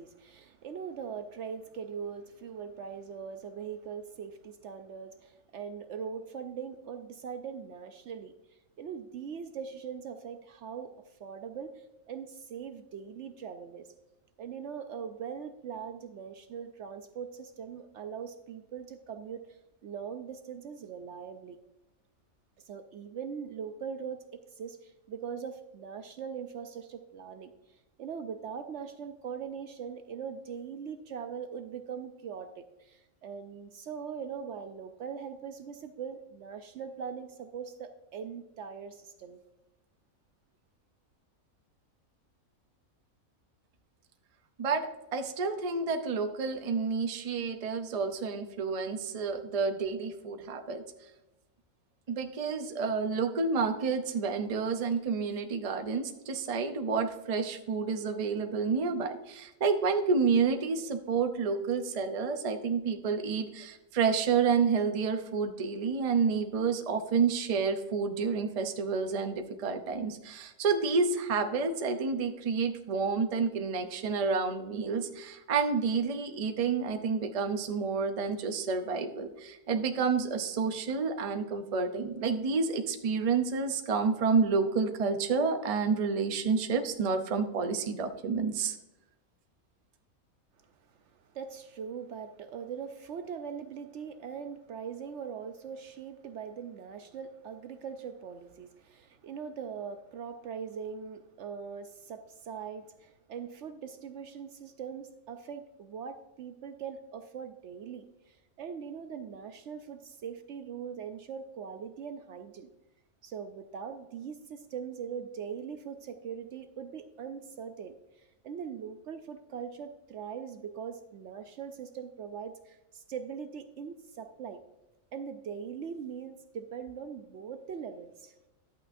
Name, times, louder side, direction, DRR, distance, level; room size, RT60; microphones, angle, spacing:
voice 1, 0.0-8.3 8.8-10.9 11.2-13.9 14.4-21.6 22.6-24.2 24.6-27.5 28.0-39.4 91.1-112.7 113.2-124.6 125.1-128.3, right 7 dB, 65° right, 8 dB, 0.8 m, -41 dB
voice 2, 44.6-50.8 52.1-88.8, right 5 dB, 40° right, 7 dB, 0.5 m, -29 dB
11.5 x 8.5 x 2.6 m, 0.98 s
omnidirectional pair, 1.4 m